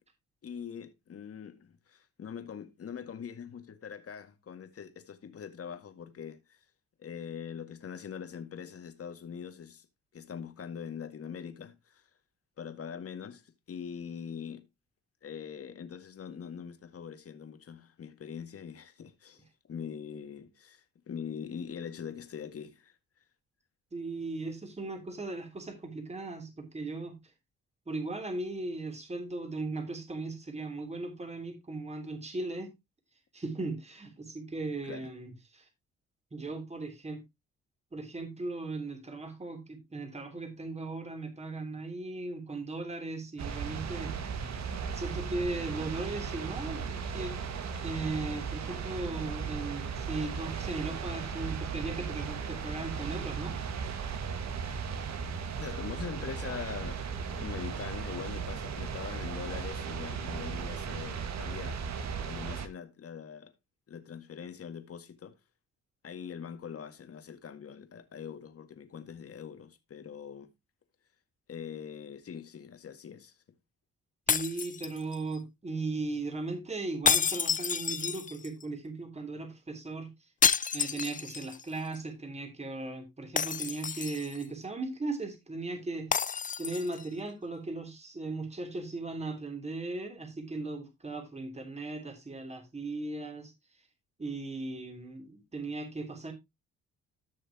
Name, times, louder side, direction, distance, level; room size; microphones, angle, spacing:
voice 1, 0.4-6.6 7.0-9.9 10.1-12.1 12.6-14.7 15.2-23.0 34.8-35.1 55.6-57.0 57.4-61.8 62.2-63.5 63.9-65.3 66.0-70.5 71.5-73.3, left 7 dB, 50° left, 2.0 m, -42 dB
voice 2, 23.9-27.2 27.9-32.7 33.3-35.7 36.3-37.2 37.9-44.2 44.9-47.4 47.8-53.6 74.3-80.1 80.7-86.2 86.6-93.5 94.2-96.3, right 3 dB, 20° right, 3.2 m, -37 dB
sound 1, 43.4-62.7, right 6 dB, 60° right, 1.8 m, -36 dB
sound 2, 74.3-75.4 77.0-78.6 80.4-81.6 81.9-82.0 83.4-84.4 86.1-87.0, left 7 dB, 25° left, 0.5 m, -29 dB
14.5 x 6.3 x 2.9 m
cardioid pair, 90°, 30 cm